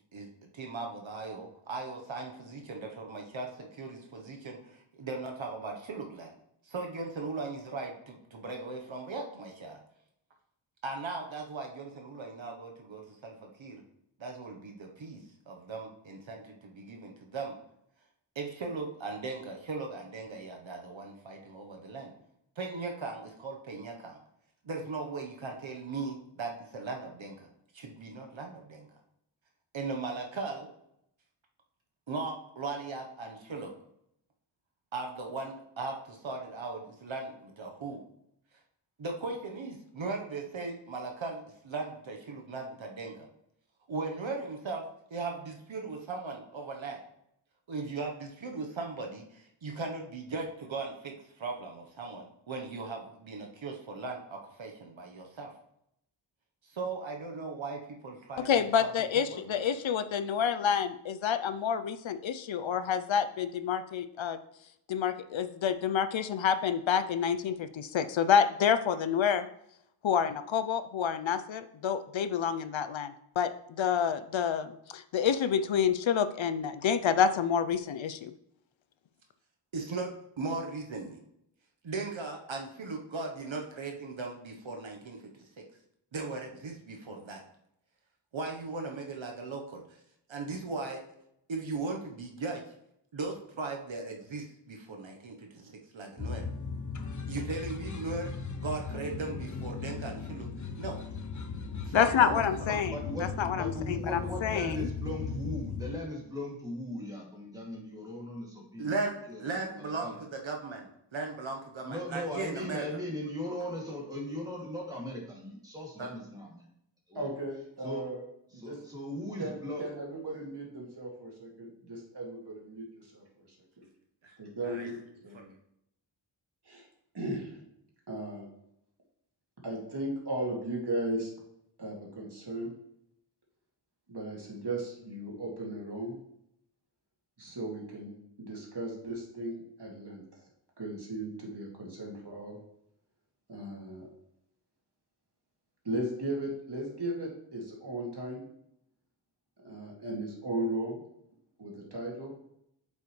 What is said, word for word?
is team up with I O. I O signed position, Doctor Machar secures position. They're not talking about Shulugland. So Johnson Ula is right to, to break away from Riek Machar. And now that's why Johnson Ula is now going to go to Salva Kiir. That will be the piece of them incentive to be given to them. If Shuluk and Denka, Shuluk and Denka, yeah, they're the one fighting over the land. Penyakang is called Penyakang. There's no way you can tell me that it's a land of Denka. It should be not land of Denka. In the Malakal, Ngok, Lualiak, and Shuluk are the one have to sort it out. It's land with a who. The question is, when they say Malakal is land with a Shuluk, not with a Denka. When Nuer himself, he have dispute with someone over land. If you have dispute with somebody, you cannot be judged to go and fix problem of someone when you have been accused for land occupation by yourself. So I don't know why people try Okay, to but the talk issue, people. the issue with the Nuer land, is that a more recent issue, or has that been demarcated? Uh, demarc- uh, the demarcation happened back in nineteen fifty-six. So that therefore the Nuer who are in Akobo, who are in Nasser, though they belong in that land. But the the the issue between Shuluk and Denka, that's a more recent issue. It's not more recently. Denka and Shuluk, God did not creating them before nineteen fifty-six. They were exist before that. Why you want to make it like a local? And this is why, if you want to be judged, those tribes that exist before nineteen fifty-six, like Nuer. You telling me Nuer, God created them before Denka and Shuluk? No. That's not what I'm saying. That's not what I'm saying. But I'm saying belong to who? The land is belong to who? Yeah, your own opinion. Land, land belongs to the government. Land belongs to government. No, no, I mean, I mean, in your own, in your own, not America. South Sudan is not America. Okay. So, uh, so, just so who is can, belong? Can everybody mute themselves for a second? Just everybody mute yourself for a second. Because that was. Uh, uh, I think all of you guys have a concern, but I suggest you open a room so we can discuss this thing at length because it seems to be a concern for all. Uh, let's give it. Let's give it its own time uh, and its own role with the title.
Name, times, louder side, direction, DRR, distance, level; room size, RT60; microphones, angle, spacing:
voice 1, 0.1-6.3 6.6-9.8 10.8-13.8 14.2-17.6 18.3-22.1 22.6-24.2 24.6-27.5 27.7-28.9 29.7-30.7 32.1-33.7 34.9-38.0 39.0-43.3 43.9-47.0 47.7-55.5 56.6-59.6 79.7-81.2 81.8-85.5 86.1-87.4 88.3-89.8 90.3-91.0 91.5-92.7 93.1-96.5 97.3-100.5 100.8-101.0 101.8-102.4 108.8-113.0 116.0-116.1 124.2-124.9 125.3-125.6, right 3 dB, 75° right, 2 dB, 1.1 m, -38 dB
voice 2, 58.4-64.4 64.9-69.5 70.0-78.3 101.9-104.9, left 7 dB, 75° left, 12 dB, 0.6 m, -28 dB
sound 1, 96.2-106.0, left 5 dB, 40° left, 0.7 m, -37 dB
voice 3, 102.7-108.9 109.3-110.2 111.9-116.7 117.1-117.2 117.8-118.0 118.5-119.8, left 1 dB, 10° right, -3 dB, 2.4 m, -38 dB
voice 4, 117.1-118.2 118.5-118.7 119.4-123.5 123.8-123.9 124.4-125.0 125.2-125.4 126.7-126.9 127.1-127.6 128.1-128.5 129.6-131.3 131.8-132.7 134.1-136.2 137.4-140.2 140.8-142.6 143.5-144.1 145.8-148.4 149.6-151.0 151.6-152.3, right 1 dB, 60° right, -2 dB, 2.4 m, -36 dB
8.0 x 5.4 x 3.2 m, 0.76 s
wide cardioid pair, 70°, 46 cm